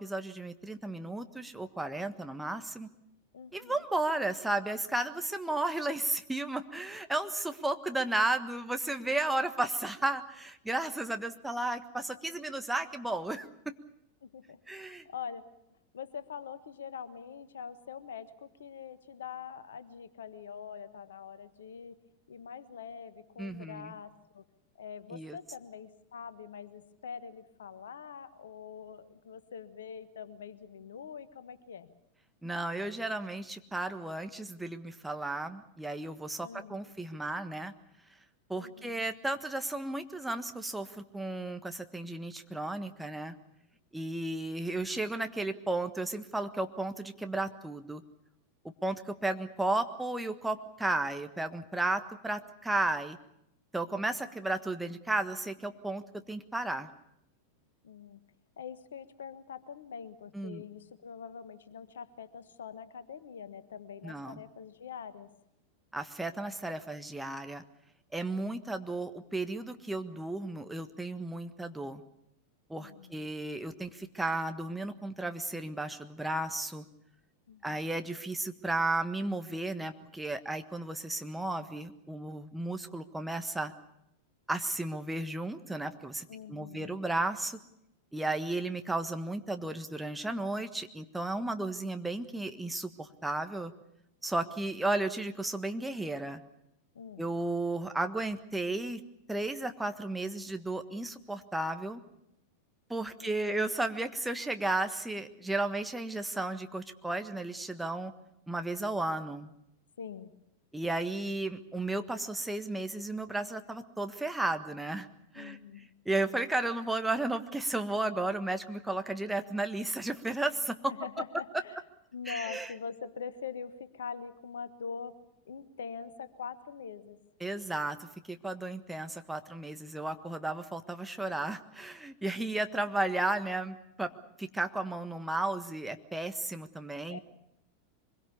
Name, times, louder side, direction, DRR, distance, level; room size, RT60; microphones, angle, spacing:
voice 1, 0.0-2.9 3.5-13.8 14.7-15.1 23.4-23.9 25.1-25.4 32.4-37.7 38.5-43.4 43.9-48.0 48.8-53.2 53.7-56.9 60.3-60.6 64.0-64.4 65.9-67.6 68.1-72.0 72.7-76.8 77.6-83.7 84.5-87.6 88.1-93.7 94.2-96.4 97.2-99.0 99.3-102.0 102.9-108.1 108.5-109.5 110.7-115.1 115.3-115.6 116.0-120.9 122.3-122.7 127.4-134.1 134.4-137.2, right 2 dB, 5° right, 7 dB, 1.5 m, -34 dB
voice 2, 3.3-3.8 14.2-15.4 15.9-21.9 22.3-24.4 24.7-31.9 36.4-36.9 38.6-39.1 53.8-54.0 57.8-58.2 58.6-65.3 72.8-73.3 77.5-77.9 86.3-87.0 96.9-97.3 103.1-103.6 110.0-110.3 115.3-115.9 120.9-121.8 122.1-125.2 125.4-127.2 137.1-137.2, left 7 dB, 65° left, 13 dB, 1.4 m, -44 dB
24.5 x 22.5 x 7.0 m, 0.80 s
figure-of-eight pair, 90°, 0 cm